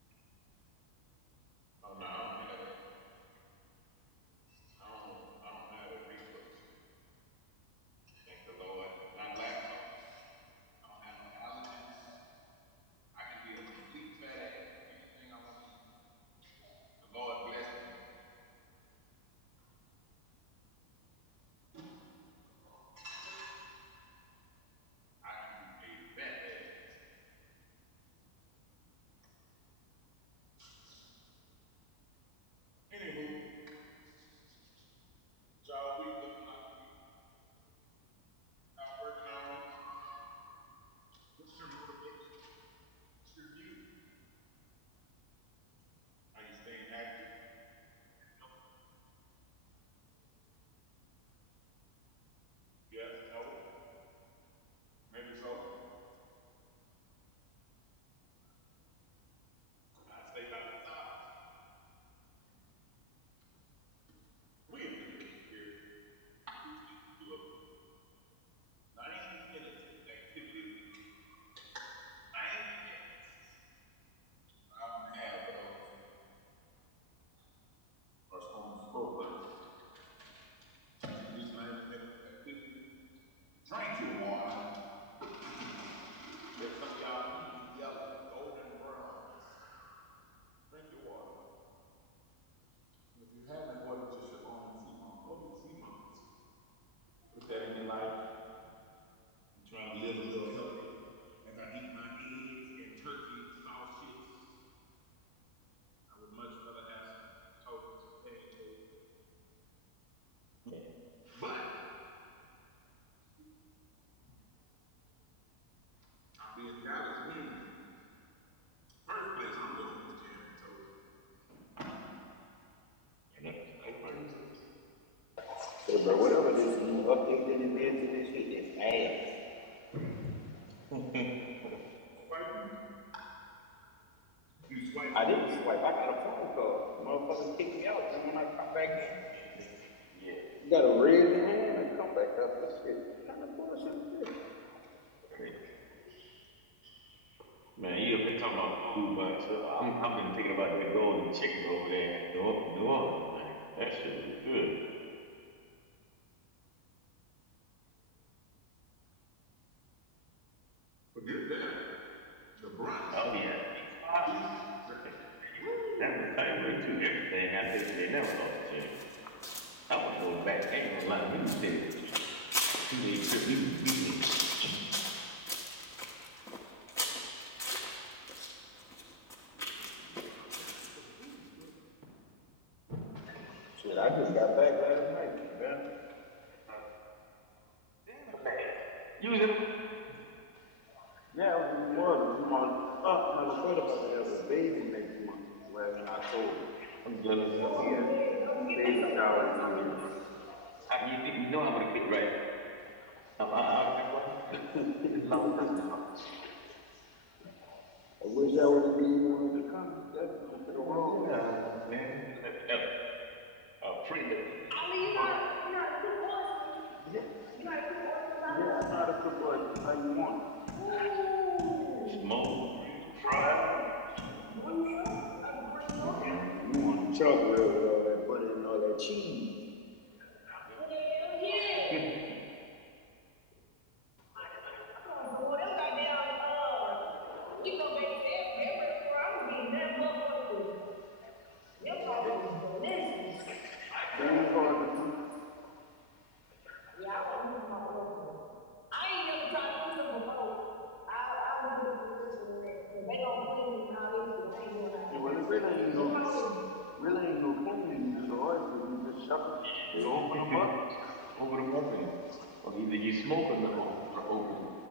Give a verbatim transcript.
Oh, no, I don't have it. I don't, I don't have it rebooks. Thank the Lord. Not laptop. I don't have no allergies. I can be a complete fat anything I want to eat. The Lord bless me. I can be a fat ass. Anywho, y'all week looking like I'm working on what's your motivation? What's your view? Are you staying active? Yes, no? Maybe so. I stay by the top. We in the here. Do a ninety minutes of activity. ninety minutes. I don't have those. Or some programs. This ninety minutes of activity. Drink your water. There's some y'all yellow, golden brown. Drink your water. If you haven't ordered your Shalom Sea Monk, go to Sea Monks. Put that in your life. I'm trying to live a little healthy. As I eat my eggs and turkey sausages, I would much rather have some toast and pancakes. But I'll be in Dallas Wednesday. First place I'm going to jam and toast. And that's no purpose. Hey, bro, whatever this new update that it did to this shit is ass. You swipe. I didn't swipe. I got a phone call. Motherfuckers kicked me out. And when I come back in, yeah. You got a red in hand and come back up. That shit. What kind of bullshit is this? Man, you have been talking about food, but so I'm, I've been thinking about the golden chicken over there in New New Orleans, man. That shit is good. Forget that. The brunch. Oh, yeah. That was favorite too. Everything I did, they never lost the chicken. I would go back. Ain't gonna lie, we was there. We need to be beating. Shit, I just got back last night, man. You was in? Yeah, I was in New Orleans. My aunt never thought about to have a baby next month. Well, in October. I'm jealous of you. Baby shower. I, you, you know I'm gonna get right. I'm, I, I, long time now. I wish I would be wanted to come. That's the wrong time, man. A friend. I mean, you're not, you're not a good boy. Yeah. You're not a good boy. Yeah, I'm not a good boy. How you want? Smoke, fry. You want chocolate with all that butter and all that cheese. Yeah. Really ain't no, really ain't no cooking, you just oil, you just shove it, you open them up, open them up, and or either you smoke them or open them.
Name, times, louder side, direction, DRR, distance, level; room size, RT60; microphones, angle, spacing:
voice 1, 1.8-2.8 4.5-6.7 8.1-10.2 10.8-12.2 13.1-15.7 16.4-18.0 21.7-22.0 22.6-23.8 25.2-26.7 30.6-31.1 32.9-33.4 34.0-34.8 35.6-36.6 38.8-40.5 41.5-42.1 42.4-42.5 43.2-43.8 46.3-47.3 48.4-48.5 52.9-53.6 55.1-55.7 59.9-61.4 64.7-65.7 66.5-66.7 67.2-67.4 68.9-69.7 70.1-71.0 71.3-71.8 72.3-73.0 73.2-73.5 74.7-76.1 78.3-79.7 79.9-80.5 81.0-82.7 83.6-84.8 85.2-90.2 90.7-91.3 93.1-96.3 97.2-98.4 99.5-100.9 101.4-104.6 106.1-107.2 107.6-107.8 108.2-108.7 111.2-111.7 113.4-113.5 116.3-117.7 119.1-120.8 121.5-121.9 123.8-124.4 129.9-130.2 132.3-132.7 134.7-135.7 138.7-139.0 141.2-141.5 144.2-144.3 146.1-146.4 146.8-147.7 161.1-161.9 162.5-163.2 164.2-164.5 164.8-165.2 165.6-166.2 172.2-173.0 174.6-174.7 179.6-181.7 182.9-184.1 185.4-185.7 186.6-187.0 187.5-187.6 188.3-188.7 190.1-190.2 196.1-196.2, equal, 75° right, -6 dB, 3.4 m, -45 dB
voice 2, 123.3-124.2 130.9-131.8 132.2-132.3 139.3-139.7 140.1-140.5 141.4-141.5 145.3-145.5 147.8-154.8 163.1-164.3 165.4-165.6 166.0-168.9 169.9-172.2 172.7-174.2 174.5-174.7 186.7-186.8 188.1-188.8 189.2-189.6 196.0-196.1 197.1-197.9 199.6-199.7 199.9-200.1 200.9-202.3 203.4-204.6 205.1-206.0 210.7-212.9 213.8-215.3 222.1-223.7 224.3-224.4 225.9-226.5 230.6-230.8 231.5-231.6 231.9-232.2 259.6-260.6 261.0-262.1 262.6-264.6, right 1 dB, 55° right, -1 dB, 1.7 m, -34 dB
voice 3, 125.4-129.3 129.6-129.7 135.2-139.2 140.6-144.3 183.8-185.8 191.0-197.0 197.7-198.1 198.8-199.9 200.4-200.9 204.5-205.5 206.2-206.8 207.4-207.8 208.2-211.2 217.0-217.6 218.5-221.1 226.2-229.5 230.2-230.8 234.3-235.3 237.2-237.6 239.9-240.0 241.2-241.3 242.0-242.3 243.5-245.3 246.6-247.2 255.1-256.2 257.0-259.6 259.9-260.7 261.0-261.3 264.2-264.7, left 4 dB, 70° left, 3 dB, 1.5 m, -32 dB
sound 1, 167.7-178.5 178.8-180.9 181.2-181.3 181.6-181.7, left 1 dB, ahead, 1.0 m, -38 dB
voice 4, 197.5-199.9 214.7-216.8 217.5-218.7 220.8-222.3 223.2-223.6 224.4-225.1 225.4-226.2 230.7-232.1 235.0-237.0 237.5-240.7 241.8-243.3 246.9-248.3 248.9-250.5 251.1-255.3 255.8-256.5, left 1 dB, 45° left, -4 dB, 3.0 m, -35 dB
sound 2, 218.7-227.9, equal, 30° right, 1.8 m, -47 dB
12.0 x 7.5 x 8.8 m, 2.5 s
omnidirectional pair, 1.6 m